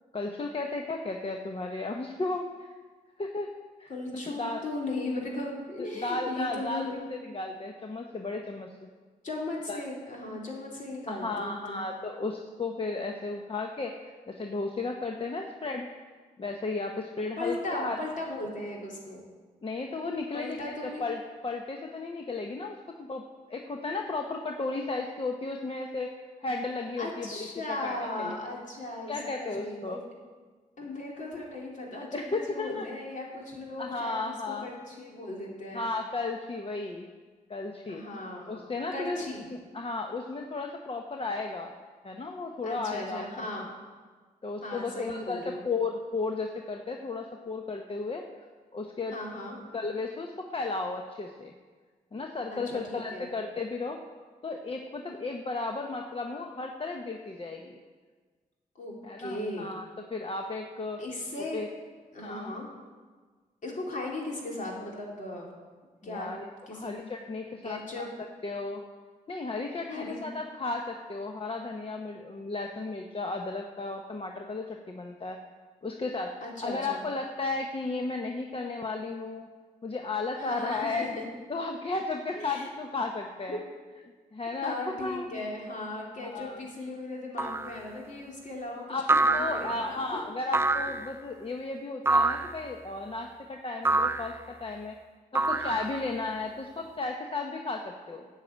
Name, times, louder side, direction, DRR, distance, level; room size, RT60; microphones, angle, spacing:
voice 1, 0.1-2.7 3.2-3.5 3.8-4.7 5.8-8.7 9.7-9.8 11.1-15.9 16.4-18.0 19.6-23.2 23.5-26.1 26.4-27.4 27.7-28.4 29.1-30.0 32.1-32.9 33.8-34.7 35.7-37.1 37.5-38.0 38.5-39.3 39.7-41.7 42.0-43.5 44.4-48.2 48.7-49.1 49.7-51.5 52.1-54.0 54.4-57.8 59.0-61.0 61.5-61.7 62.2-62.5 66.0-68.1 68.4-68.8 69.3-75.4 75.8-79.5 79.8-81.1 81.5-83.6 84.3-84.7 85.0-85.3 86.2-86.6 88.9-94.9 95.3-98.3, left 3 dB, 35° left, 3 dB, 0.9 m, -34 dB
voice 2, 3.9-6.9 9.2-11.8 17.4-19.3 20.3-21.0 27.0-30.0 30.8-35.9 37.9-38.6 38.9-39.5 42.6-43.7 44.6-45.6 49.1-49.6 52.5-53.3 58.7-59.7 61.0-61.6 62.1-62.7 63.6-65.5 66.0-66.3 66.7-66.9 67.6-68.1 69.9-70.2 76.4-77.0 80.4-81.2 82.4-82.7 83.5-83.6 84.6-90.2, left 2 dB, 55° left, -2 dB, 3.4 m, -37 dB
jawharp boing, 87.4-87.8 89.1-89.9 90.5-91.1 92.1-92.6 93.9-94.4 95.4-96.1, right 2 dB, 15° right, 0.4 m, -26 dB
11.0 x 6.6 x 8.6 m, 1.4 s
cardioid pair, 70°, 15 cm